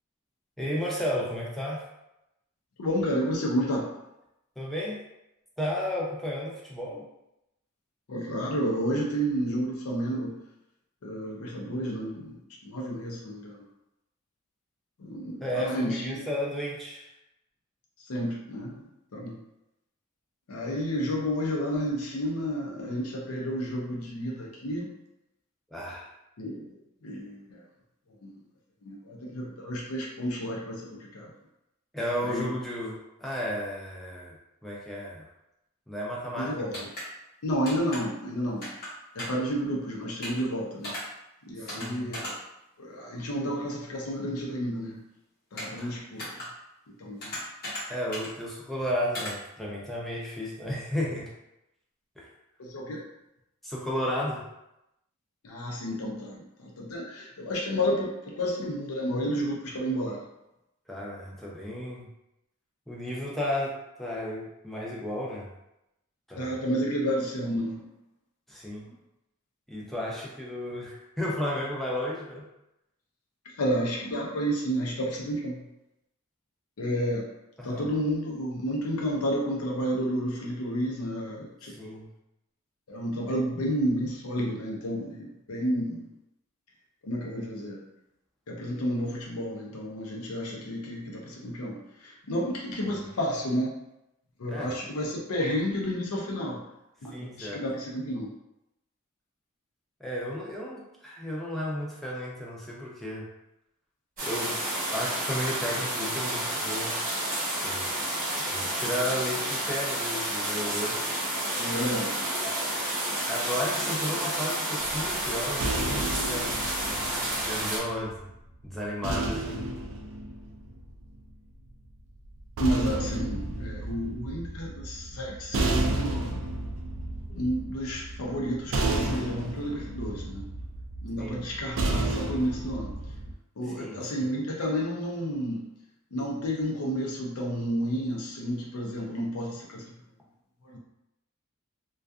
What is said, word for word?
Ei, Marcelo, como é que tá? Tudo bom, cara? E você, como é que tá? Tudo bem? Tá acompanhando o futebol? Pô, claro, hoje tem jogo do Flamengo, eh, Libertadores, né? Nove e meia, se não me engano. Um, É, Mas, flamenguista doente. sempre, né? Então, aí, o jogo hoje lá na Argentina, a gente já perdeu o jogo de ida aqui. Ah, E, e bom, assim, agora tem que recuperar os três pontos lá, que vai ser complicado. é o Aí, jogo de. Ah, é. Como é que é? Não é ida e mata-mata, volta. né? Não, ainda não, ainda não. É fase de grupos, mas tem ida e volta, né? E aí, a gente não tem uma classificação garantida ainda, né? Tá na disputa. Então, É, eu, eu sou colorado, né? Pra mim tá meio difícil também. você é o quê? Sou colorado? Ah, sim, então tá. Tá, tá até- eu acho que tem embolado por, por quase todo mundo, né? A maioria dos grupos estava embolado. Tá, né? Tá bem. O nível tá, tá mais igual, né? Tá, tá Tá. mais equilibrado esse ano, né? Sim. E tu acha que o, o Flamengo vai longe, né? Cara, acho que dá pra ir sim, acho que dá pra ser campeão. É, tá todo Aham. mundo muito encantado com o trabalho do, do Felipe Luiz, né? Tipo, Sim. é um trabalho bem, bem sólido, né? Então, e bem, como é que eu vou dizer? Representa um bom futebol, né? Então a gente acha que, que, que dá pra ser campeão. Não que, que vai ser fácil, né? Eu acho É, que vai ser perrengue do início ao final. Mas sim, acho que dá pra certo. ser campeão. É, eu, não- eu, não- eu não levo muito fé no Inter, não sei por quê. Eu acho que também o técnico do Inter é muito bom. Tipo, ele tira leite de pedra do, do jogador. É verdade. Agora eles estão tendo uma fase um pouquinho pior, assim, já, já me deu uma desanimada, assim. Mas assim, é, o, o Inter segue sendo um dos favoritos para o Libertadores, né? Não dá para Sim, descartar só pelo início do ano. O, sim, assim, o Inter também não, não, não teve um começo tão ruim assim que, por exemplo, não possa ser classificado.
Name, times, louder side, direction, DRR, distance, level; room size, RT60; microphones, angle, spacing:
voice 1, 0.6-1.8 4.6-5.0 5.6-7.0 15.4-17.1 25.7-26.1 31.9-34.3 34.6-35.2 35.9-36.7 41.7-42.1 45.8-46.0 47.9-51.3 52.2-52.3 53.6-54.4 60.9-62.1 62.9-63.7 64.0-65.5 66.3-66.5 68.5-68.8 69.7-72.4 77.6-77.9 81.7-82.1 94.5-94.7 97.1-97.6 100.0-103.3 104.2-104.6 104.9-107.0 107.5-108.0 108.4-111.0 111.7-112.0 113.3-116.6 117.4-118.3 118.6-119.6 131.2-131.4 133.6-134.0, left 1 dB, ahead, -5 dB, 0.5 m, -33 dB
voice 2, 2.8-3.9 8.1-10.3 11.0-12.4 12.6-13.6 15.0-16.3 18.1-19.4 20.5-24.9 26.4-26.7 27.0-27.6 28.2-28.3 28.8-31.3 32.2-32.5 36.4-36.9 37.4-38.7 39.2-41.0 41.5-42.3 42.8-45.0 45.5-46.3 47.0-47.4 52.6-53.0 55.4-60.2 66.4-67.9 73.6-75.7 76.8-77.3 77.6-81.9 82.9-86.0 87.0-87.8 88.5-93.7 94.4-96.6 97.0-98.3 111.6-112.1 122.6-126.4 127.3-130.5 131.0-132.9 133.6-135.6 136.1-139.8 140.6-140.8, equal, 75° left, -2 dB, 0.5 m, -31 dB
sound 1, 36.7-37.0 37.6-38.0 38.6-38.9 39.2-39.4 40.2-40.4 40.8-41.0 41.7-41.9 42.1-42.3 45.6-45.8 46.2-46.5 47.2-47.8 48.1-48.3 49.1-49.3, left 1 dB, 45° left, 0.9 m, -36 dB
sound 2, 104.2-117.8, right 1 dB, 40° right, 0.8 m, -30 dB
sound 3, 114.8-118.1 119.0-121.3 122.3-133.3, right 2 dB, 60° right, 0.3 m, -32 dB
2.5 x 2.3 x 2.3 m, 0.88 s
head